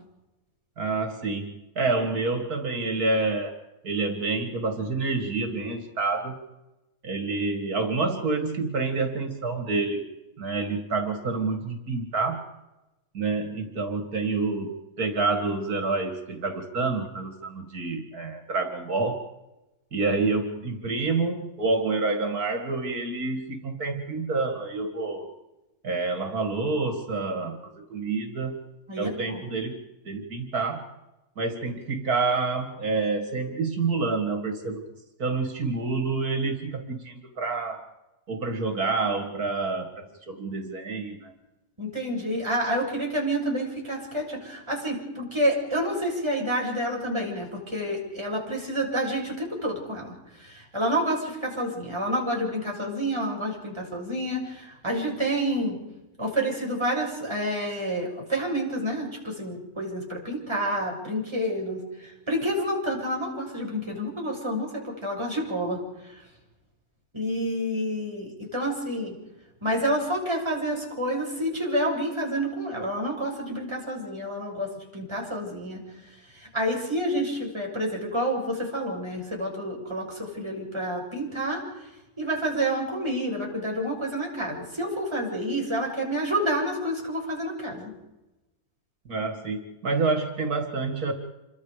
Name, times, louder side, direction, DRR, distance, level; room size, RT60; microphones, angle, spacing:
voice 1, 0.8-6.4 7.0-10.1 10.4-12.4 13.1-19.3 19.9-25.3 25.8-28.6 29.0-30.9 31.4-34.8 35.2-37.9 38.3-41.3 89.1-91.1, right 3 dB, 80° right, 5 dB, 2.9 m, -28 dB
voice 2, 28.9-29.4 41.8-55.8 56.2-66.2 67.1-69.2 69.6-75.8 76.3-81.8 82.2-87.9, equal, 15° right, -2 dB, 7.4 m, -29 dB
28.0 x 24.0 x 5.1 m, 1.0 s
omnidirectional pair, 1.6 m